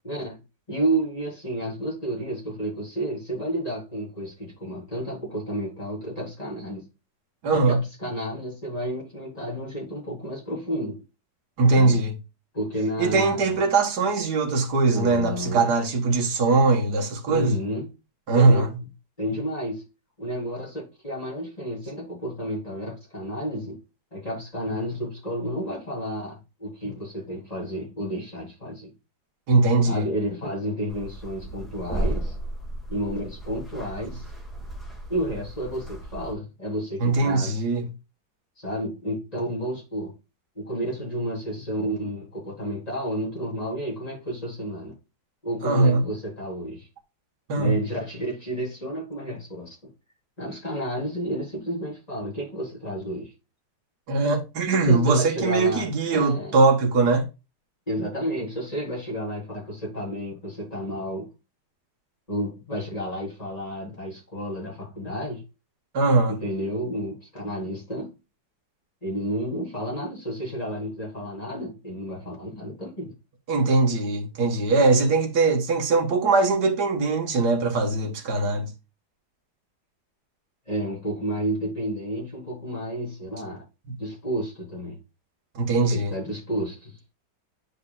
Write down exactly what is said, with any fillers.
É. E, o, e assim, as duas teorias que eu falei com você, você vai lidar com coisas que te incomodam, tanto a comportamental quanto a psicanálise. E a Aham, psicanálise você vai enfrentar de um jeito um pouco mais profundo, sabe? entendi. Porque E tem na. interpretações de outras coisas, né? Na Aham, psicanálise, tipo de sonho, dessas coisas? uhum, tem, Aham, tem demais. O negócio é que a maior diferença entre a comportamental e a psicanálise é que a psicanálise, o psicólogo não vai falar o que você tem que fazer ou deixar de fazer. Sabe? entendi. Ele faz intervenções pontuais, em momentos pontuais, e o resto é você que fala, é você que reage, Entendi. sabe? Então, vamos supor, o começo de uma sessão comportamental é muito normal. E aí, como é que foi sua semana? Ou como é que Aham, você está hoje? Né? Ele aham, já te te direciona para uma resposta. Na psicanálise, ele simplesmente fala, o que é que você traz hoje? é. Se você vai Você que chegar meio que lá, guia o é, tópico, né? exatamente, se você vai chegar lá e falar que você está bem, que você está mal, ou vai chegar lá e falar da escola, da faculdade, Aham, entendeu? Um psicanalista, ele não fala nada. Se você chegar lá e não quiser falar nada, ele não vai falar nada também. entendi, entendi. É, você tem que ter, você tem que ser um pouco mais independente, né, para fazer psicanálise. É um pouco mais independente, um pouco mais, sei lá, disposto também. Tem que Entendi. estar disposto.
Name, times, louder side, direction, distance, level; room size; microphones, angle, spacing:
voice 1, 0.0-0.4 0.7-6.9 7.5-11.0 11.8-12.0 12.5-13.6 14.9-15.7 17.3-17.9 18.3-18.7 19.2-19.8 20.2-23.8 24.1-28.9 29.8-32.3 32.9-34.2 35.1-37.6 38.6-40.1 40.6-44.9 45.4-46.9 47.6-49.9 50.4-53.3 54.8-56.6 57.9-61.3 62.3-65.4 66.3-68.1 69.0-73.1 80.7-83.6 84.0-85.0 85.9-87.0, equal, 20° left, 4.0 m, -31 dB
voice 2, 7.4-7.8 11.6-12.2 13.0-17.6 18.3-18.8 29.5-30.0 37.0-37.9 45.6-46.0 47.5-47.8 54.1-57.3 65.9-66.4 73.5-78.7 83.9-84.0 85.6-86.1, right 3 dB, 70° right, 1.9 m, -21 dB
sound 1, 30.9-36.3, right 1 dB, ahead, 1.7 m, -34 dB
9.8 x 5.1 x 2.4 m
omnidirectional pair, 1.9 m